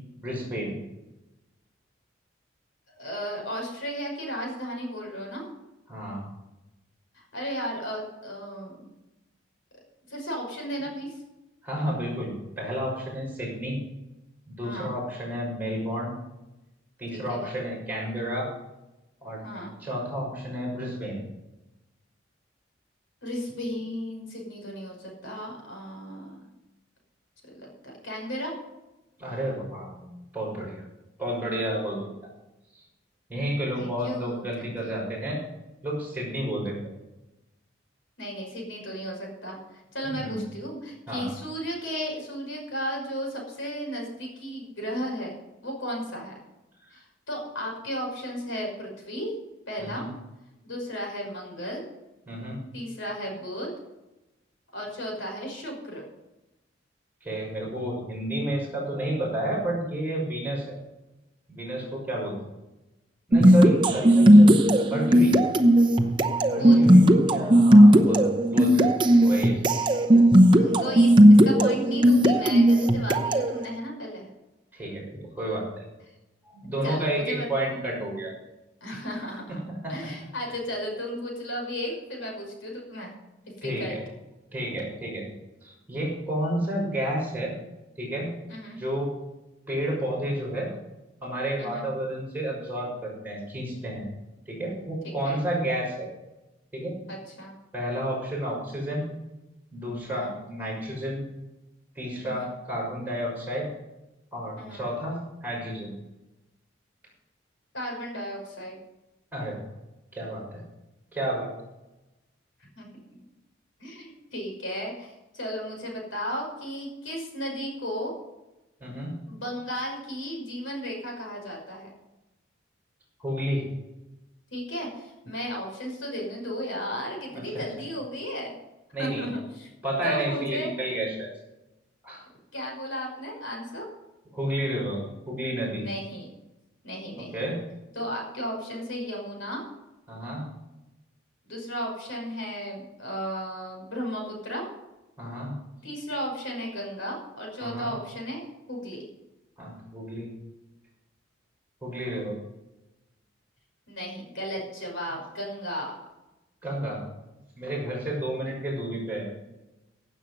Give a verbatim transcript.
Brisbane. अ, Australia की राजधानी बोल रहे हो ना? हाँ। अरे यार, अ, अ, फिर से ऑप्शन देना प्लीज। हाँ हाँ बिल्कुल, पहला ऑप्शन है सिडनी, दूसरा हाँ। ऑप्शन है मेलबोर्न, तीसरा ठीक है। ऑप्शन है कैनबेरा, और हाँ। चौथा ऑप्शन है ब्रिस्बेन। ब्रिस्बेन, सिडनी तो नहीं हो सकता। अ, चल लगता है कैनबेरा। अरे वाह, बहुत बढ़िया, बहुत बढ़िया बहुत बढ़िया। यहीं पे लोग, थैंक बहुत यू। लोग गलती कर थैंक यू। जाते हैं, लोग सिडनी बोल देते हैं। नहीं नहीं, सिडनी तो नहीं हो सकता। चलो मैं हम्म। पूछती हूँ कि हाँ। सूर्य के सूर्य का जो सबसे नजदीकी ग्रह है वो कौन सा है। तो आपके ऑप्शंस है पृथ्वी पहला, हम्म दूसरा है मंगल, हम्म। तीसरा है बुध और चौथा है शुक्र। कि मेरे को हिंदी में इसका तो नहीं पता है, बट ये वीनस है। वीनस को क्या बोलते हैं? नहीं, sorry sorry sorry sorry, mercury. बुध। मर्क्यूरी को क्या, हाँ बुध, बुध, वही है। तुमको इस इसका पॉइंट नहीं दूंगी मैं, जैसे जवाब दिया तुमने है ना पहले। ठीक है ठीक है, कोई बात नहीं, दोनों का चलो एक मुझे एक पॉइंट बताओ। कट हो गया। अच्छा चलो तुम पूछ लो अभी एक, फिर मैं पूछती हूँ तुम्हें ठीक है डिफिकल्ट। ठीक है ठीक है। ये कौन सा गैस है, ठीक है, हम्म। जो पेड़ पौधे जो है हमारे हम्म। वातावरण से अब्जॉर्ब करते हैं, खींचते हैं, ठीक है, वो ठीक कौन है। सा गैस है? ठीक है। अच्छा। पहला ऑप्शन ऑक्सीजन, दूसरा हम्म। नाइट्रोजन, तीसरा हम्म। कार्बन डाइऑक्साइड, और हम्म। चौथा हाइड्रोजन। Carbon dioxide. अरे वाह, क्या बात है, क्या बात है। ठीक है। चलो मुझे बताओ कि किस नदी को हम्म। बंगाल की जीवन रेखा कहा जाता है। हुगली। ठीक है। मैं ऑप्शंस तो देने दो यार, कितनी अच्छा अच्छा, जल्दी हो गई है। नहीं नहीं, पता है ना, तो इसीलिए मुझे निकल गया शायद से। क्या बोला आपने आंसर? हुगली रिवर, हुगली नदी। नहीं नहीं ओके। नहीं। तो आपके ऑप्शन है यमुना, हाँ हाँ दूसरा ऑप्शन है अ, ब्रह्मपुत्र, हाँ हाँ तीसरा ऑप्शन है गंगा और हाँ चौथा हाँ ऑप्शन है हुगली। हाँ, तो हुगली, हुगली रिवर। नहीं, गलत जवाब, गंगा। गंगा मेरे घर से दो मिनट की दूरी पे है।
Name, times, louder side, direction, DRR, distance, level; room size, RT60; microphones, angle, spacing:
voice 1, 0.2-0.7 5.9-6.3 11.6-13.8 14.5-16.1 17.0-18.5 19.2-19.4 19.8-21.2 29.2-30.1 30.3-30.8 31.2-32.0 32.7-32.8 33.3-35.4 35.8-36.8 40.0-40.4 41.1-41.3 49.8-50.1 52.3-52.6 57.2-60.7 61.5-62.3 63.3-65.3 66.4-68.2 68.5-68.9 69.2-69.6 74.7-75.8 76.4-78.3 79.5-80.1 83.6-84.0 84.5-85.3 85.6-87.5 88.0-88.3 88.7-89.1 89.7-90.7 91.2-94.0 94.5-96.1 96.7-97.0 97.7-99.1 99.7-101.2 102.0-103.7 104.3-105.9 109.3-109.6 110.1-110.6 111.1-111.5 118.8-119.1 123.2-123.6 127.3-127.7 128.9-129.3 129.8-131.3 132.0-132.2 134.3-135.8 137.2-137.6 140.1-140.5 145.2-145.5 147.6-147.9 149.6-150.3 151.8-152.4 156.6-157.0 157.6-159.3, right 1 dB, 10° right, -3 dB, 6.2 m, -31 dB
voice 2, 2.9-5.5 7.1-8.9 10.1-11.2 14.6-14.9 17.1-17.5 19.4-19.7 23.2-26.5 27.5-28.5 33.7-35.0 38.2-45.3 45.6-46.3 46.9-49.3 49.7-50.0 50.6-51.8 52.7-53.7 54.7-56.0 66.5-66.8 70.6-74.3 76.8-77.5 78.8-79.6 79.9-83.1 83.6-84.0 88.5-88.8 91.6-91.9 95.0-95.4 97.1-97.6 100.1-100.4 102.2-102.5 104.6-104.8 107.7-108.8 112.8-112.9 113.8-118.1 119.3-121.9 124.5-128.5 129.0-129.7 130.0-130.7 132.5-133.9 135.7-136.3 136.8-137.4 137.9-139.7 141.4-144.7 145.8-149.1 153.9-156.0, equal, 90° left, 0 dB, 5.8 m, -34 dB
sound 1, 63.3-73.6, equal, 25° right, 0.8 m, -17 dB
16.5 x 8.4 x 5.5 m, 0.98 s
head